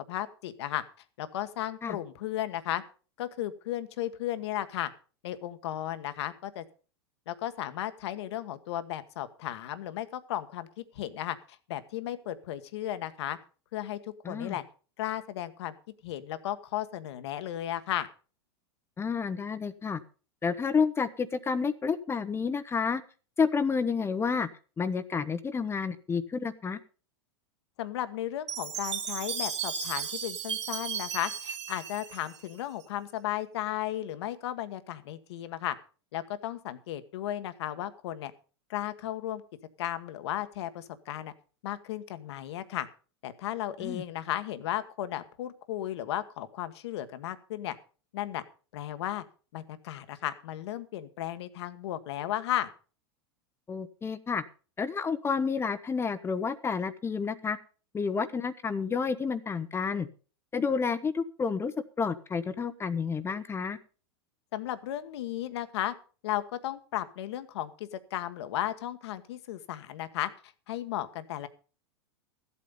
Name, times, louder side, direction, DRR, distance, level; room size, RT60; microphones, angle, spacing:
voice 1, 0.1-0.8 1.2-2.8 3.2-4.9 5.2-6.6 7.3-13.4 13.7-14.6 15.0-15.7 16.0-18.1 27.8-35.7 36.1-38.3 38.7-39.4 39.8-41.3 41.6-42.9 43.2-47.8 48.1-48.4 48.7-49.2 49.5-52.7 64.5-65.9 66.2-70.3 70.7-71.5, left 12 dB, 70° left, 11 dB, 1.4 m, -35 dB
voice 2, 14.2-14.6 19.0-20.0 20.4-23.0 23.4-24.5 24.8-26.8 43.8-44.0 53.7-54.4 54.8-57.6 57.9-60.1 60.5-63.8, left 5 dB, 15° left, 14 dB, 0.8 m, -30 dB
Chime, 28.5-32.8, right 7 dB, 90° right, 2.6 m, -35 dB
14.0 x 8.5 x 5.5 m, 0.38 s
hypercardioid pair, 115°, 14 cm